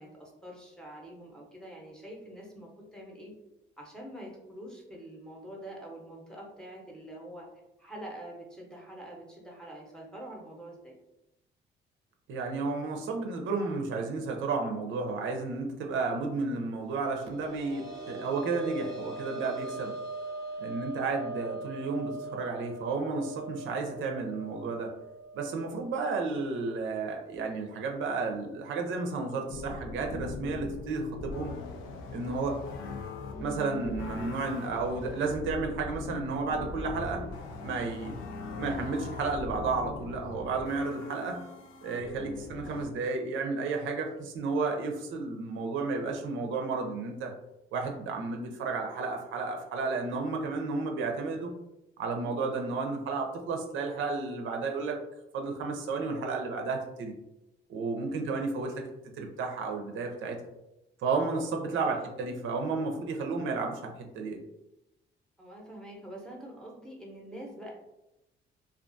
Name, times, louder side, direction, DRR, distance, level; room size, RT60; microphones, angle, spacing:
voice 1, 0.0-3.4 3.8-7.5 7.8-10.9 32.6-32.8 58.0-58.4 61.8-62.1 65.4-67.7, right 1 dB, 5° left, -2 dB, 0.7 m, -45 dB
voice 2, 12.3-19.9 20.6-24.9 25.3-31.5 32.1-32.6 33.4-37.3 37.6-38.2 38.6-41.4 41.8-47.3 47.7-51.5 52.0-55.0 55.3-57.1 57.7-58.9 59.2-60.4 61.0-64.4, right 4 dB, 75° right, 3 dB, 0.5 m, -32 dB
sound 1, 16.9-28.4 28.7-28.8 30.3-30.4, right 2 dB, 60° left, 1.2 m, -42 dB
sound 2, 29.5-42.9, left 3 dB, 85° left, 0.4 m, -40 dB
2.4 x 2.3 x 2.5 m, 0.91 s
cardioid pair, 90°, 20 cm